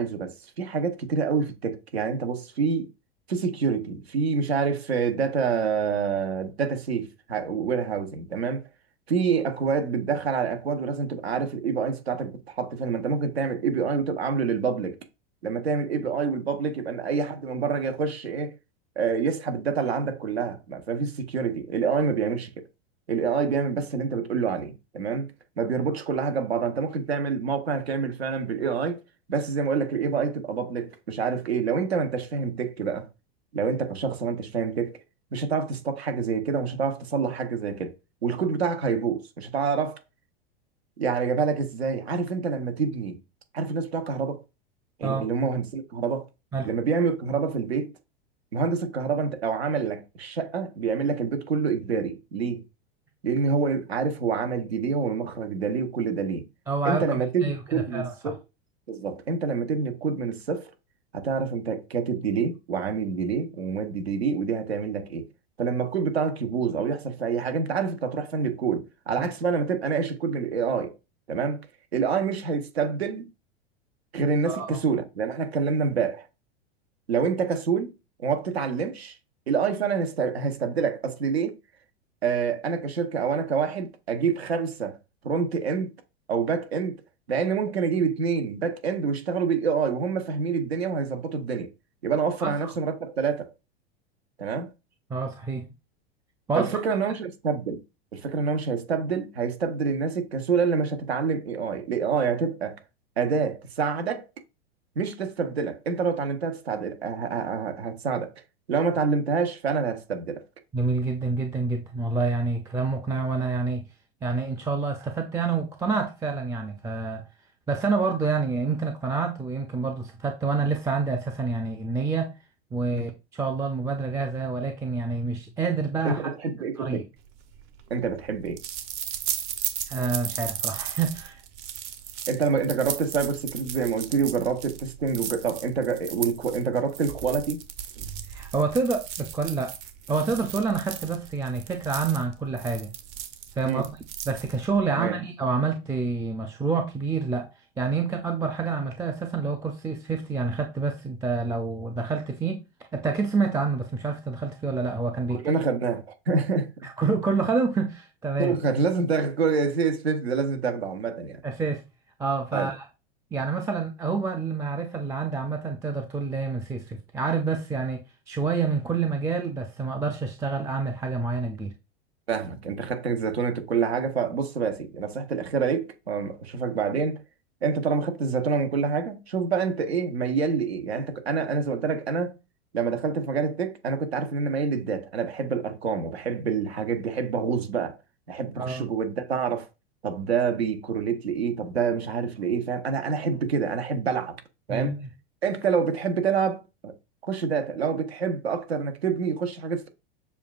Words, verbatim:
عايزه، بس في حاجات كتيرة قوي في التك. يعني انت بص، في في سكيورتي، في مش عارف داتا داتا سيف وير هاوسنج، تمام. في اكواد بتدخل على اكواد، ولازم تبقى عارف الاي بي ايز بتاعتك بتتحط فين. ما انت ممكن تعمل اي بي اي وتبقى عامله للبابليك. لما تعمل اي بي اي والبابليك يبقى ان اي حد من بره جاي يخش ايه، آه، يسحب الداتا اللي عندك كلها. ففي السكيورتي الاي اي ما بيعملش كده. الاي اي بيعمل بس اللي انت بتقول له عليه، تمام. ما بيربطش كل حاجه ببعضها. انت ممكن تعمل موقع كامل فعلا بالاي اي، بس زي ما اقول لك الاي بي اي تبقى بابليك مش عارف ايه. لو انت ما انتش فاهم تك بقى، لو انت كشخص ما انتش فاهم تك، مش هتعرف تصطاد حاجه زي كده، ومش هتعرف تصلح حاجه زي كده، والكود بتاعك هيبوظ. مش هتعرف. يعني جابها لك ازاي؟ عارف انت لما تبني، عارف الناس بتوع الكهرباء اللي اه هم مهندسين الكهرباء، عارف. لما بيعملوا الكهرباء في البيت، مهندس الكهرباء انت لو عمل لك الشقه بيعمل لك البيت كله اجباري. ليه؟ لان هو يبقى عارف هو عمل دي ليه، والمخرج ده ليه، وكل ده ليه. هو انت عارف لما تبني ازاي وكده، الكود من فعلا الصفر، صح. بالظبط، انت لما تبني الكود من الصفر هتعرف انت كاتب دي ليه، وعامل دي ليه، ومودي دي ليه، ودي هتعمل لك ايه. فلما الكود بتاعك يبوظ او يحصل في اي حاجه، انت عارف انت هتروح فين للكود. على عكس بقى لما تبقى ناقش الكود من الاي اي، تمام. الاي اي مش هيستبدل غير الناس اه الكسوله، زي ما احنا اتكلمنا امبارح. لو انت كسول وما بتتعلمش، الاي فعلا هيست- هيستبدلك. اصل ليه؟ آه انا كشركه او انا كواحد اجيب خمسه فرونت اند او باك اند، لان ممكن اجيب اتنين باك اند ويشتغلوا بالاي اي وهم فاهمين الدنيا وهيظبطوا الدنيا، يبقى انا اوفر على نفسي حصل. مرتب ثلاثه، تمام. اه صحيح. هو اصلا فالفكره ان هو مش هيستبدل، الفكره ان هو مش هيستبدل هيستبدل الناس الكسوله اللي مش هتتعلم اي اي. الاي اي هتبقى اداه تساعدك مش تستبدلك. انت لو اتعلمتها تستعدل ه- ه- ه- هتساعدك، لو ما اتعلمتهاش فعلا هتستبدلك. جميل جدا جدا جدا والله، يعني كلام مقنع، وانا يعني يعني ان شاء الله استفدت يعني واقتنعت فعلا يعني. ف بس انا برضو يعني يمكن اقتنعت ويمكن برضو استفدت، وانا لسه عندي اساسا يعني النية، وان شاء الله المبادرة جاهزة، ولكن يعني مش قادر بقى انت احدد بتحب ايه في الطريق. التك؟ انت بتحب ايه؟ آه مش عارف صراحة. انت لما انت جربت السايبر سيكيورتي زي ما قلت لي، وجربت التستنج وج... طب انت ج... والكو... انت جربت الكواليتي؟ هو تقدر الكل لا هو تقدر تقول انا خدت بس يعني فكرة عامة عن كل حاجة، فاهم امم قصدي؟ بس كشغل تمام. عملي او عملت مشروع كبير لا. يعني يمكن اكبر حاجه انا عملتها اساسا اللي هو كورس سي اس خمسين، يعني خدت، بس انت لو دخلت فيه انت اكيد سمعت عنه، بس مش عارف انت دخلت فيه ولا لا. هو كان بيتكلم كلنا خدناه. كله كله خده. كله تمام. خد، لازم تاخد كل سي اس خمسين ده، لازم تاخده عامة يعني. اساسي. اه ف ايوه. يعني مثلا هو المعرفه اللي عندي عامه تقدر تقول اللي هي من سي اس خمسين، عارف، بس يعني شويه من كل مجال، بس ما اقدرش اشتغل اعمل حاجه معينه كبيره. فاهمك، انت خدت الزيتونه كل حاجه. فبص بقى يا سيدي، نصيحتي الاخيره ليك، أم، اشوفك بعدين. انت طالما خدت الزيتونه من كل حاجه، شوف بقى انت ايه ميال لايه. يعني انت انا انا زي ما قلت لك، انا لما دخلت في مجال التك انا كنت عارف ان انا ميال للداتا. انا بحب الارقام وبحب الحاجات دي، بحب اغوص بقى، احب اخش اه جوه الداتا، اعرف طب ده بيكورليت لايه، طب ده مش عارف لايه، فاهم. انا انا احب كده، انا احب العب، فاهم. جميل. انت لو بتحب تلعب خش داتا، لو بتحب اكتر انك تبني خش حاجات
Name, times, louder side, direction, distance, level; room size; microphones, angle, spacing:
voice 1, 0.0-2.9 3.3-8.6 9.1-14.9 15.4-18.5 19.0-22.7 23.1-25.3 25.6-29.0 29.3-33.1 33.5-35.0 35.3-37.9 38.2-40.0 41.0-43.2 43.5-44.4 45.0-46.2 46.6-47.9 48.5-52.6 53.2-56.4 56.8-58.4 58.9-60.7 61.1-65.2 65.6-71.0 71.3-71.6 71.9-73.3 74.1-76.3 77.1-77.9 78.2-79.2 79.5-81.5 82.2-85.0 85.2-85.9 86.3-87.0 87.3-91.7 92.0-93.5 94.4-94.7 96.5-97.8 98.1-102.8 103.2-104.3 105.0-108.3 108.7-110.4 122.9-123.1 126.0-127.0 127.9-128.6 132.3-137.6 143.6-143.9 144.9-145.2 155.3-156.7 158.4-161.4 162.5-162.7 172.3-177.2 177.6-182.4 182.7-188.0 188.3-189.7 190.0-194.4 194.7-194.9 195.4-196.9 197.2-199.9, right 5 dB, 90° right, 0.9 m, -27 dB
voice 2, 56.7-58.3 69.2-69.3 74.4-74.8 92.4-92.7 95.1-95.7 96.5-96.8 110.7-113.8 114.2-117.2 117.7-122.3 122.7-126.3 126.8-127.0 129.9-131.4 138.3-139.7 140.1-142.9 143.6-144.0 144.3-147.5 147.8-152.6 152.9-155.4 156.8-158.6 161.4-161.8 162.2-162.9 163.3-171.7 188.6-188.9 194.7-195.1, right 4 dB, 10° right, 0.4 m, -28 dB
sound 1, 127.4-144.8, right 10 dB, 50° right, 0.8 m, -36 dB
6.8 x 2.4 x 2.4 m
hypercardioid pair, 100°, 31 cm